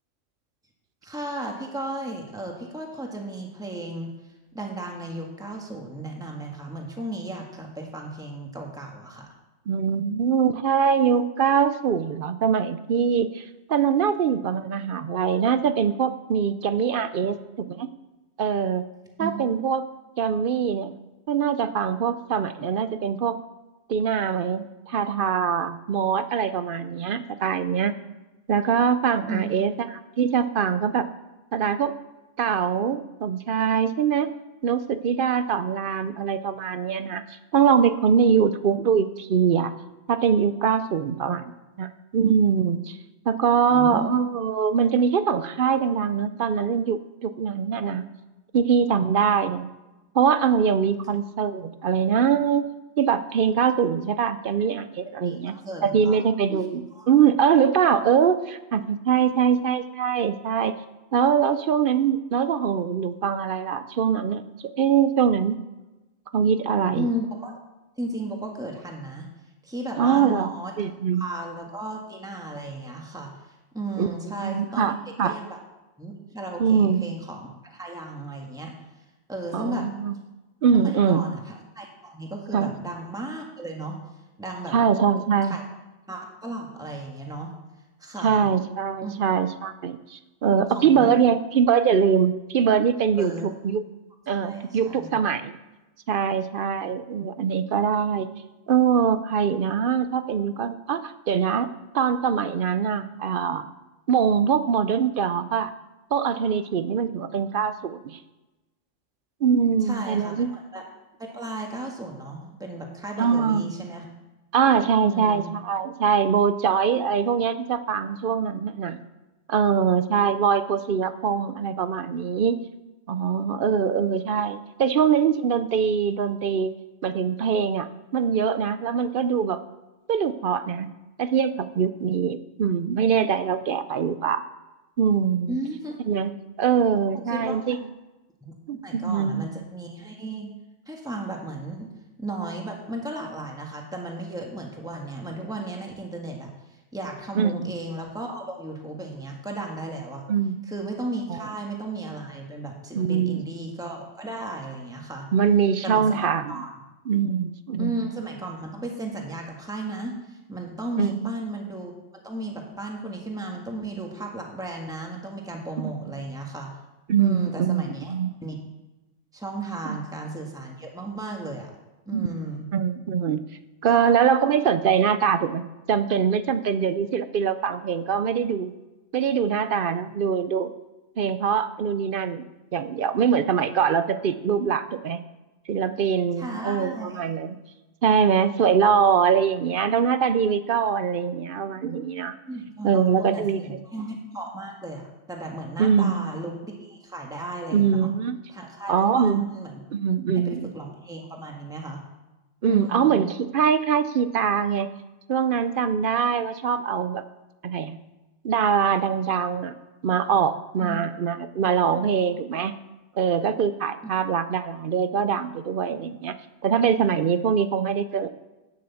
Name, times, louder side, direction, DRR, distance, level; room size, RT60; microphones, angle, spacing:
voice 1, 1.0-9.3 19.2-19.3 29.3-29.4 43.7-44.1 55.2-56.2 56.5-56.7 56.9-57.1 59.4-59.5 67.0-67.5 68.0-69.3 69.6-70.7 71.2-74.9 75.2-75.6 76.0-78.8 79.3-79.9 80.7-84.0 84.4-84.7 85.1-85.6 86.1-87.5 88.0-88.5 89.0-89.1 90.5-91.2 93.2-93.5 94.4-95.2 109.8-110.8 111.2-114.1 115.0-115.5 135.5-136.0 137.1-137.8 138.4-138.5 138.8-140.5 140.9-141.9 142.2-150.2 150.7-155.3 155.8-156.7 157.8-166.7 167.2-168.2 168.4-168.6 169.3-171.7 172.1-172.7 173.8-174.1 186.4-187.3 192.5-198.1 198.5-199.7 200.3-202.0 202.7-203.2 210.8-211.0 214.0-214.1, right 2 dB, 5° right, 1 dB, 1.6 m, -35 dB
voice 2, 9.7-17.9 18.4-18.9 19.2-19.8 20.2-20.9 21.3-23.4 23.9-27.9 28.5-31.1 31.5-31.9 32.4-34.3 34.6-37.2 37.5-39.7 40.1-43.0 43.3-48.0 48.5-49.7 50.1-52.7 53.0-55.5 55.8-60.7 61.1-65.6 66.3-67.1 70.0-70.5 70.8-71.2 74.0-74.1 74.4-75.3 76.6-77.1 79.5-80.2 80.6-81.2 82.5-82.7 84.7-85.6 88.2-93.8 94.3-95.5 96.1-98.3 98.7-101.7 101.9-103.7 104.1-105.7 106.1-108.2 109.4-110.5 113.2-113.7 114.5-119.0 119.5-122.6 123.1-126.7 127.0-127.9 128.1-129.6 130.1-130.9 131.2-134.4 135.0-135.5 136.1-136.3 136.6-137.8 138.7-139.4 147.4-147.7 150.3-150.6 152.9-153.5 155.3-156.6 157.1-158.1 161.0-161.3 165.8-165.9 167.1-168.3 169.9-170.0 172.1-172.2 172.7-173.4 173.8-178.7 179.1-180.7 181.2-182.4 182.7-185.2 185.7-187.6 188.0-192.4 192.8-193.8 195.8-196.2 197.7-198.4 198.9-199.4 199.9-200.7 202.6-204.9 205.3-207.2 207.6-208.0 208.4-209.7 210.0-212.7 213.2-216.3 216.6-218.3, right 7 dB, 55° right, 12 dB, 0.6 m, -23 dB
9.5 x 8.1 x 7.0 m, 1.1 s
omnidirectional pair, 1.3 m